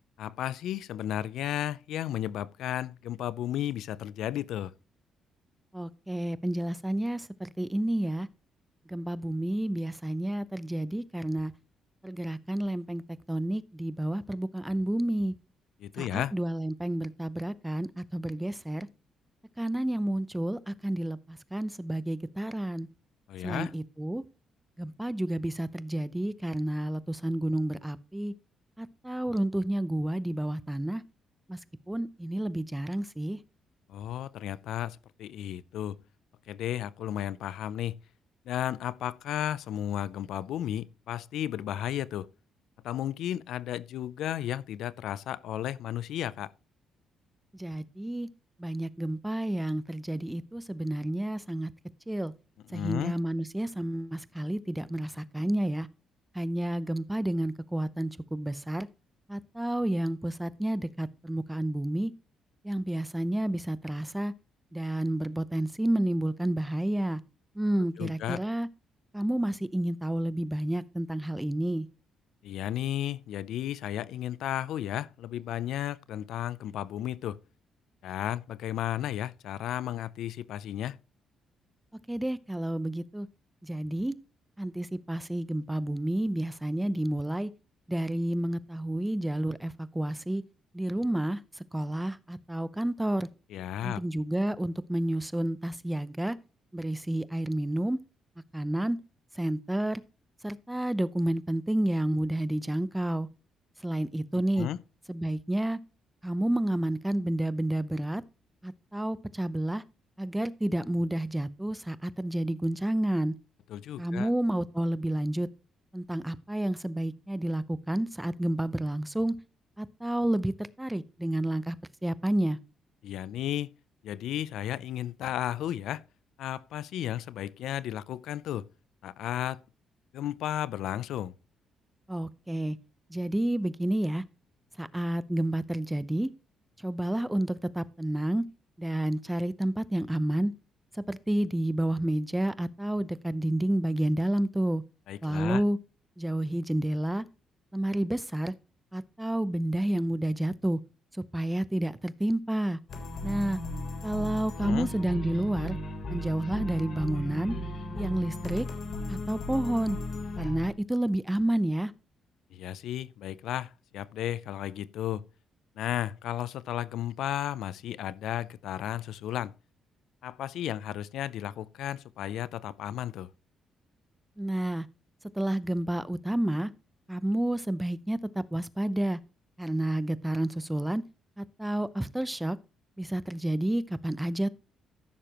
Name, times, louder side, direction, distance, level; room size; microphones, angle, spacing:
voice 1, 0.2-4.7 15.8-16.3 23.3-23.7 33.9-36.0 36.5-38.0 38.5-42.3 42.8-46.5 52.7-53.1 68.0-68.4 72.4-77.4 78.0-81.0 93.5-94.0 104.3-104.8 113.7-114.3 123.0-123.7 124.0-126.0 126.4-128.7 129.0-129.6 130.1-131.3 145.1-145.6 154.6-154.9 162.5-165.2 165.8-169.5 170.2-173.3, left 11 dB, 80° left, 0.4 m, -34 dB
voice 2, 5.7-8.3 8.9-11.5 12.0-13.0 13.3-15.4 16.0-18.9 19.6-22.9 23.4-24.2 24.8-28.3 28.8-31.0 31.5-31.6 31.9-33.4 47.5-48.3 48.6-51.7 52.1-52.3 52.7-55.9 56.3-58.9 59.3-62.1 62.6-64.3 64.7-67.2 67.6-68.7 69.1-71.9 82.1-83.3 83.6-84.1 84.6-87.5 87.9-90.4 90.7-91.4 91.7-93.3 93.8-96.4 96.7-98.0 98.5-99.0 99.4-100.0 100.4-103.3 103.8-104.7 105.1-105.8 106.2-108.2 108.6-109.8 110.2-113.3 114.0-115.5 115.9-119.3 119.8-121.8 122.0-122.6 132.1-132.8 133.1-134.2 134.8-136.3 136.8-138.4 138.8-140.5 141.0-144.8 145.2-145.8 146.2-147.2 147.7-148.5 148.9-150.8 151.3-152.8 153.2-153.6 154.0-155.8 156.1-157.6 157.9-158.7 159.1-160.0 160.4-161.9 174.4-174.9 175.4-176.7 177.1-179.2 179.6-181.0 181.4-182.6 183.0-184.5, right 1 dB, 10° right, 0.7 m, -30 dB
sound 1, 152.9-160.7, left 1 dB, 60° left, 3.4 m, -36 dB
15.0 x 6.7 x 2.9 m
cardioid pair, 90°, 0 cm